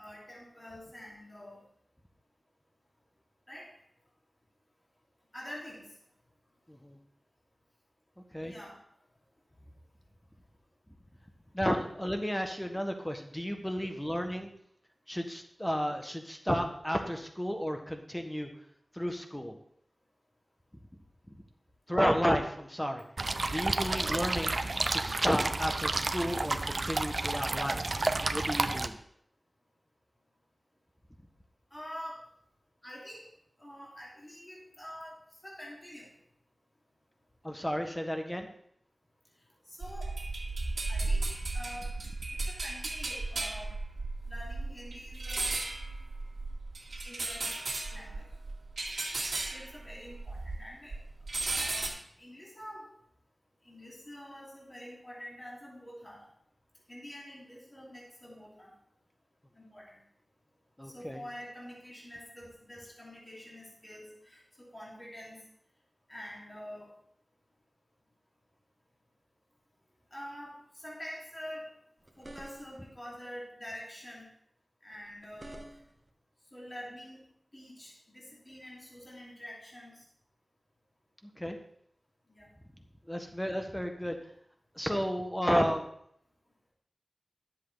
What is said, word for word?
uh, temples and uh, right other things. Mhm. Okay. Yeah. Now, uh, let me ask you another question. Do you believe learning should uh, should stop after school or continue through school? Throughout life, I'm sorry. Do you believe learning should stop after school or continue throughout life? What do you believe? Uh, I think uh, I believe it uh, it's a continue. I'm sorry, say that again? So I think uh, it's a continue uh, learning Hindi is uh, in your language. So it's a very important and uh, English uh, English uh, is very important as a both are. Hindi and English uh, makes uh, both are important. So Okay. for communication skills, best communication skills, so confidence and uh, uh, sometimes uh, focus uh, because of direction and uh, so learning teach discipline and social interactions. Okay. Yeah. That's very that's very good. So, uh,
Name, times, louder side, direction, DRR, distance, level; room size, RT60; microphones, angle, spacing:
voice 1, 0.0-1.7 3.5-3.7 5.3-6.0 8.4-8.8 9.6-9.7 31.7-32.3 32.8-33.3 33.6-36.1 39.7-40.2 40.9-42.0 42.4-43.8 44.3-45.7 47.0-47.5 47.9-48.3 49.5-51.0 51.5-53.0 53.6-56.2 56.9-58.7 59.5-60.0 60.8-65.4 66.1-67.0 70.1-71.7 72.2-74.3 74.8-75.8 76.5-77.2 77.5-80.0 82.3-82.5, equal, 25° left, -4 dB, 2.9 m, -46 dB
voice 2, 11.5-14.5 15.1-18.5 18.9-19.6 21.9-23.0 23.5-24.5 24.9-27.9 28.3-29.0 37.4-38.5 60.8-61.2 81.4-81.6 83.1-84.2 84.7-85.8, equal, 10° left, 4 dB, 1.4 m, -32 dB
sound 1, 23.2-28.9, right 2 dB, 55° right, 0.6 m, -31 dB
sound 2, 39.8-50.7 50.9-51.9, right 2 dB, 80° right, 2.3 m, -35 dB
sound 3, 72.0-72.9 74.9-76.1, right 1 dB, 30° right, 1.4 m, -50 dB
10.5 x 7.5 x 4.0 m, 0.70 s
wide cardioid pair, 60°, 0 cm